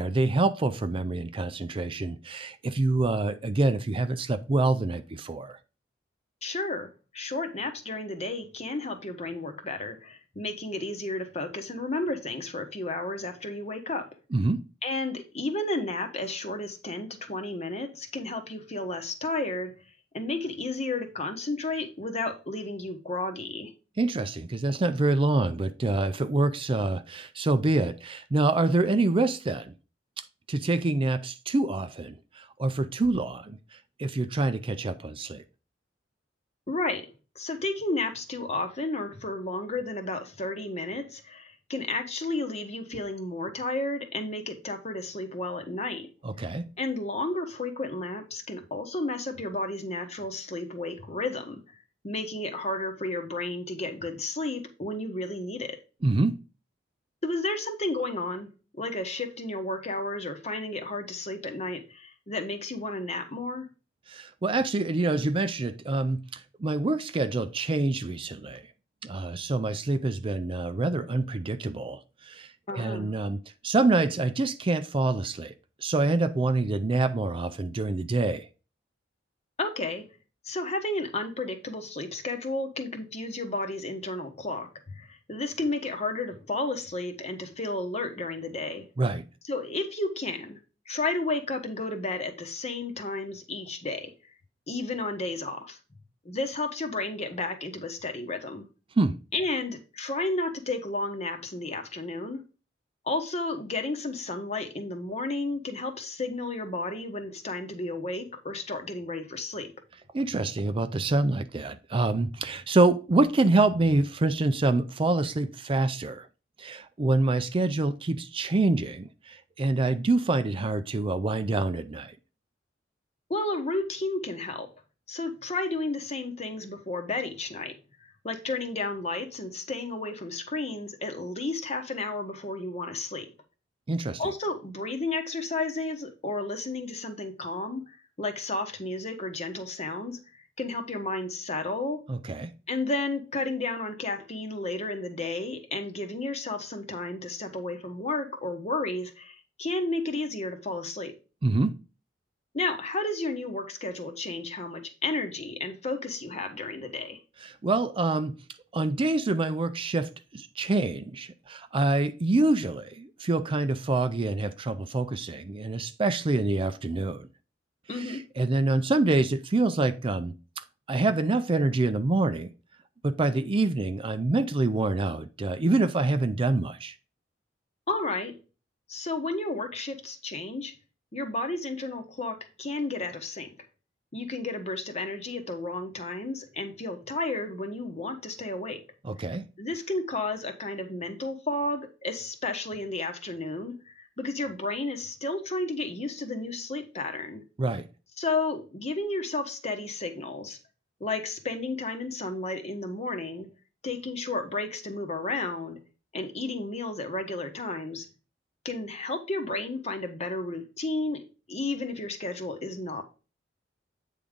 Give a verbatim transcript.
Are they helpful for memory and concentration if you, uh, again, if you haven't slept well the night before? Sure, short naps during the day can help your brain work better, making it easier to focus and remember things for a few hours after you wake up. Hmm. And even a nap as short as ten to twenty minutes can help you feel less tired and make it easier to concentrate without leaving you groggy. Interesting, because that's not very long, but uh, if it works, uh, so be it. Now, are there any risks then to taking naps too often or for too long if you're trying to catch up on sleep? Right. So taking naps too often or for longer than about thirty minutes can actually leave you feeling more tired and make it tougher to sleep well at night. Okay. And longer frequent naps can also mess up your body's natural sleep wake rhythm, making it harder for your brain to get good sleep when you really need it. Hmm. So, is there something going on, like a shift in your work hours or finding it hard to sleep at night, that makes you want to nap more? Well, actually, you know, as you mentioned it, um, my work schedule changed recently. Uh, so my sleep has been uh, rather unpredictable. Uh, And um, some nights I just can't fall asleep. So I end up wanting to nap more often during the day. okay, so having an unpredictable sleep schedule can confuse your body's internal clock. This can make it harder to fall asleep and to feel alert during the day. Right. So, if you can, try to wake up and go to bed at the same times each day, even on days off. This helps your brain get back into a steady rhythm. Hmm. And try not to take long naps in the afternoon. Also, getting some sunlight in the morning can help signal your body when it's time to be awake or start getting ready for sleep. Interesting about the sun like that. Um, so, what can help me, for instance, um, fall asleep faster when my schedule keeps changing and I do find it hard to uh, wind down at night? Well, a routine can help. So try doing the same things before bed each night, like turning down lights and staying away from screens at least half an hour before you want to sleep. Interesting. Also, breathing exercises or listening to something calm, like soft music or gentle sounds, can help your mind settle. Okay. And then cutting down on caffeine later in the day and giving yourself some time to step away from work or worries can make it easier to fall asleep. Hmm. Now, how does your new work schedule change how much energy and focus you have during the day? Well, um, on days when my work shift change, I usually feel kind of foggy and have trouble focusing, and especially in the afternoon. Hmm. And then on some days, it feels like um, I have enough energy in the morning, but by the evening, I'm mentally worn out, uh, even if I haven't done much. All right. So when your work shifts change, your body's internal clock can get out of sync. You can get a burst of energy at the wrong times and feel tired when you want to stay awake. Okay. This can cause a kind of mental fog, especially in the afternoon, because your brain is still trying to get used to the new sleep pattern. Right. So, giving yourself steady signals, like spending time in sunlight in the morning, taking short breaks to move around, and eating meals at regular times, can help your brain find a better routine, even if your schedule is not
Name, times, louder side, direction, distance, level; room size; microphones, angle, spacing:
voice 1, 0.0-5.6 14.3-14.6 24.0-29.7 30.2-35.4 46.2-46.7 56.0-56.4 64.1-68.6 69.0-75.5 75.8-78.5 89.0-89.2 99.0-99.2 110.1-116.3 116.6-122.1 133.9-134.2 142.1-142.5 151.4-151.8 157.4-158.4 158.7-167.3 167.9-172.5 173.0-177.0 189.0-189.5 197.6-197.9, right 2 dB, 30° right, 0.4 m, -26 dB
voice 2, 6.4-6.9 7.1-14.0 14.8-19.7 20.1-23.7 36.7-37.1 37.3-46.1 46.8-51.6 52.0-55.8 57.2-58.5 58.8-63.7 72.7-73.1 79.6-80.0 80.4-88.9 89.5-90.6 90.9-94.3 94.7-95.8 96.2-98.7 99.3-102.4 103.0-109.7 123.3-124.7 125.1-127.7 128.2-133.3 134.2-142.0 142.7-151.1 152.5-157.2 167.9-168.2 177.9-178.3 178.9-180.7 181.1-183.5 184.1-188.8 189.6-197.4 198.2-200.6 201.0-203.5 203.8-205.8 206.1-208.1 208.6-211.2 211.5-213.0, left 2 dB, 35° left, 1.1 m, -32 dB
8.6 x 3.6 x 5.1 m
head